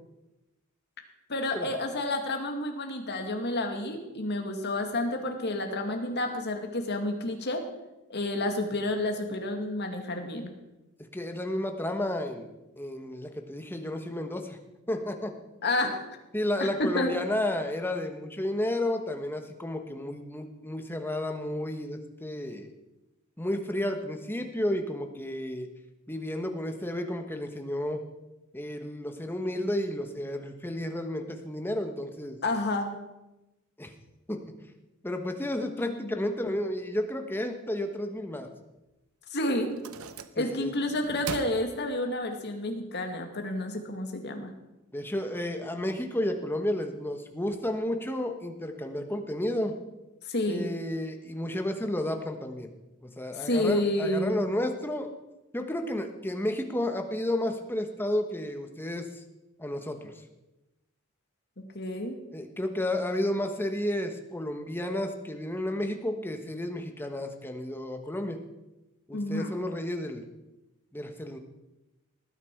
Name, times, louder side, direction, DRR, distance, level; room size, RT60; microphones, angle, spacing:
voice 1, 1.3-7.6 8.1-10.5 15.6-16.0 16.6-17.1 32.4-33.0 35.8-36.4 39.3-39.8 40.4-44.5 50.2-50.7 53.3-54.4 61.6-62.2 69.1-69.5, left 1 dB, 50° left, 4 dB, 2.0 m, -30 dB
voice 2, 11.1-12.5 12.8-14.6 14.9-15.4 16.3-22.7 23.4-25.7 26.1-28.1 28.5-32.4 33.8-33.9 34.3-34.5 35.0-38.5 40.4-40.7 44.9-49.8 50.5-52.7 53.0-55.1 55.5-59.1 59.6-60.1 62.3-68.4 69.1-70.3 70.9-71.4, left 1 dB, 10° left, 5 dB, 1.2 m, -32 dB
sound 1, 38.9-39.0 39.7-40.7 41.0-42.4, right 5 dB, 80° right, 0.8 m, -41 dB
19.0 x 10.0 x 4.6 m, 1.0 s
head